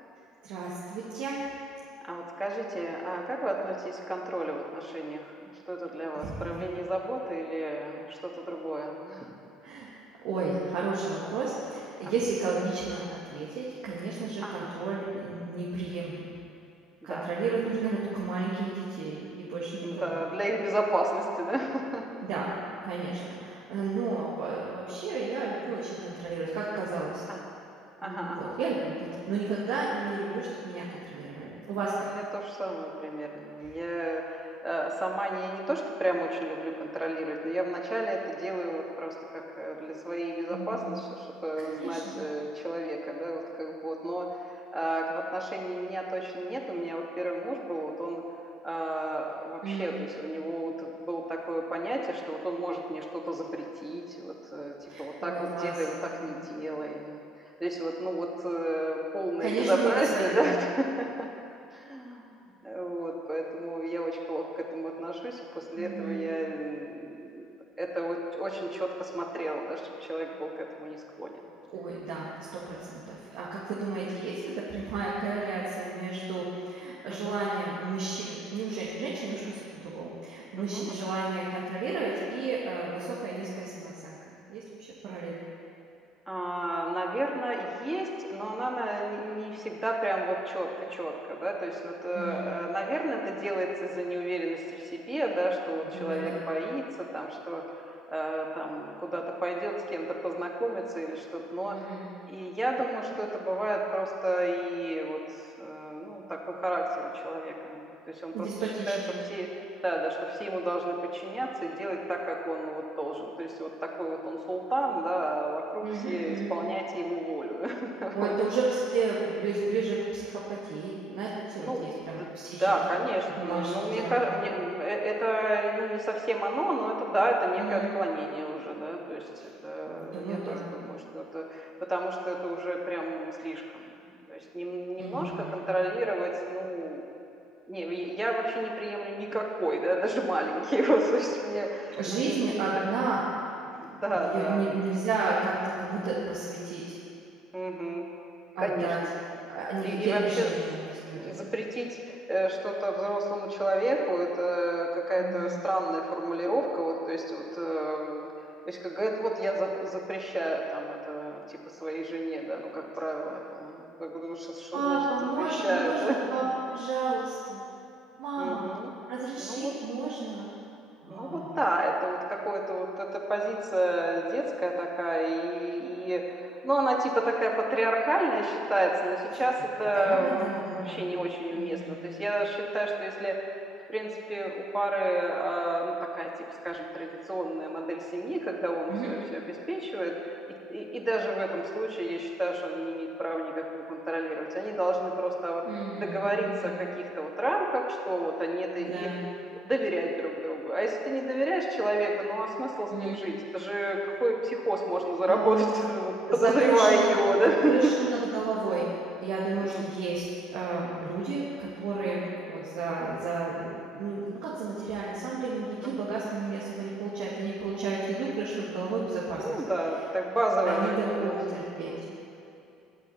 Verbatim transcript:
Здравствуйте. А вот скажите, а как вы относитесь к контролю в отношениях? Что это для вас? Проявление заботы или что-то другое? Ой, хороший вопрос. Если экологично ответить, конечно же, Ага. контроль н неприемлем. Да. Контролировать нужно только маленьких детей и больше никого. Да, для их безопасности, да? Да, конечно. Э, но во вообще я люблю очень контролировать, как оказалось. А. Ага М, вот ага. я люблю это, но никогда не люблю, чтоб меня контролировали. У вас У как? меня то же самое примерно. Я, э, сама не не то, что прям очень люблю контролировать, но я вначале это делаю вот просто как, э, для своей Мгм. безопасности, чтобы знать, Конечно. э, человека, да, вот как бы вот. Но, а, в отношении меня точно нет. У меня вот первый муж был, вот он, а, вообще, то есть у М. него вот было такое понятие, что вот он может мне что-то запретить, вот, э, типа: "Вот так Ой, вот делай, вот класс. так не делай". То есть вот, ну вот, э, полное Конечно, мы это безобразие, да. советуем. Вот, поэтому я очень плохо к этому отношусь. И после этого я, Мгм. н это вот очень чётко смотрела, да, чтоб человек был к этому не склонен. Ой, да, сто процентов. А как вы думаете, есть вот эта прямая корреляция между желанием мужчин, не у женщин, женщине нужно всё по-другому, Мгм мужчин мгм. желание контролировать и, э, высокая низкая самооценка? Есть вообще параллель? А, наверно, есть, но она на не не всегда прям вот чётко-чётко, да. То есть вот, э, э, Мгм. наверно, это делается из-за неуверенности в себе, да, что вот человек Вот. боится там, что, э, там куда-то пойдёт, с кем-то познакомится или что-то. Но Мгм. и я думаю, что это бывает просто и вот, э, ну, такой характер у человека. То есть он просто считает, что Деспотичный. все да-да, что все ему должны подчиняться и делать так, как он вот должен. То есть вот такой вот он султан, да, а вокруг Мгм все мгм. исполняйте его волю. Ой, Вот. это уже, кстати, близ ближе к психопатии. Знаете, вот Ну есть прям д да, психики конечно. Но но мне домашние. ка мне, м, э это, ну, не совсем оно, но это да, это некое Мгм. отклонение уже, да. То есть это я Думаю, тоже да. думаю, что это потому что это уже прям слишком. То есть нем немножко Мгм. контролировать, ну, не, я вообще не приемлю никакой, да, даже маленький. Вот, то есть мне мне Жизнь не нра одна. Её не Да-да. нельзя как-то кому-то посвятить. Мгм. Конечно. Отдать, а не И и какие вообще отношения з могут с ним быть. запретить, э, что-то взрослому человеку- это какая-то Мгм. странная формулировка. Вот, то есть вот, э, то есть как говорят: "Вот я зап запрещаю там это, типа, своей жене", да. Ну, как правило, это как бы думаешь: "Что что значит "Папа, можно запрещаю", да? можно? Папа, пожалуйста. Мама, Мгм. Ну вот разреши, можно?" Ну вот А. да, это вот какое-то вот эта позиция детская такая, и и, ну, она типа такая патриархальная считается, но сейчас это вообще не Да-да-да-да-да. очень уместно. Мгм. То есть я считаю, что если, в принципе, у пары, а, ну, такая, типа, скажем, традиционная модель семьи, когда он всё Мгм. всё обеспечивает, и и и даже в этом случае я считаю, что он не имеет права никакого контролировать. Они должны просто Мгм договориться о мгм. каких-то вот рамках, что вот они это и Да. доверять друг другу. А если ты не доверяешь человека, ну, а смысл с ним Мгм. жить? Это же какой психоз можно заработать, Вот. вот За подозревая крышу его, да? крышу над головой. Я думаю, что Мгм. есть, э, люди, которые вот за за, ну ну, как за материальное, на самом деле никаких Мгм. богатств они особо не получают. Они получают еду, крышу над головой, Ну безопасность. да, это так базовая Они готовы необходимость. терпеть.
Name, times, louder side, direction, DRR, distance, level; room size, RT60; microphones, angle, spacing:
voice 1, 0.4-1.4 6.2-6.7 9.6-9.9 10.2-16.3 17.0-20.2 22.2-22.5 22.8-27.2 28.0-32.1 33.6-33.7 40.5-40.9 41.6-42.2 49.6-49.9 54.9-56.3 59.4-60.5 65.8-66.3 71.7-84.2 84.5-84.6 85.0-85.4 92.1-92.5 95.9-96.4 101.7-102.1 108.3-109.2 115.8-116.6 118.1-123.0 123.4-124.3 127.6-127.9 129.4-129.5 129.9-130.8 135.0-135.7 142.0-143.2 143.7-147.0 148.6-149.0 149.5-151.5 155.2-155.6 164.7-166.4 166.7-167.6 168.2-168.7 169.1-170.5 171.0-171.5 179.3-179.4 179.9-181.1 181.5-182.1 188.9-189.1 195.6-196.8 198.8-199.2 202.9-203.2 205.3-205.8 206.3-207.1 207.5-208.9 209.2-210.2 210.5-219.6 220.6-221.9, right 4 dB, 70° right, -5 dB, 2.2 m, -32 dB
voice 2, 2.0-9.3 12.0-12.1 14.4-14.7 17.1-17.3 19.8-22.0 27.3-27.4 28.0-28.6 32.0-44.3 44.7-48.2 48.6-57.2 57.6-61.3 61.7-62.2 62.6-67.5 67.8-70.5 70.8-71.4 77.1-77.4 80.6-81.1 86.3-97.6 98.1-101.9 102.3-105.2 105.6-108.5 108.9-109.0 109.3-109.5 109.8-118.3 121.6-122.3 122.6-129.2 129.6-133.9 134.3-137.0 137.7-142.6 144.0-144.6 147.5-148.0 148.6-149.1 149.8-150.5 151.0-152.0 152.3-158.3 158.7-165.0 165.4-166.3 168.4-168.9 169.4-169.7 171.1-183.4 183.9-186.3 186.6-190.2 190.5-199.1 199.6-207.7 209.6-209.8 212.1-212.3 215.8-216.1 219.4-222.0, right 1 dB, 10° right, -1 dB, 2.6 m, -31 dB
22.5 x 8.0 x 4.4 m, 2.6 s
hypercardioid pair, 70°, 2 cm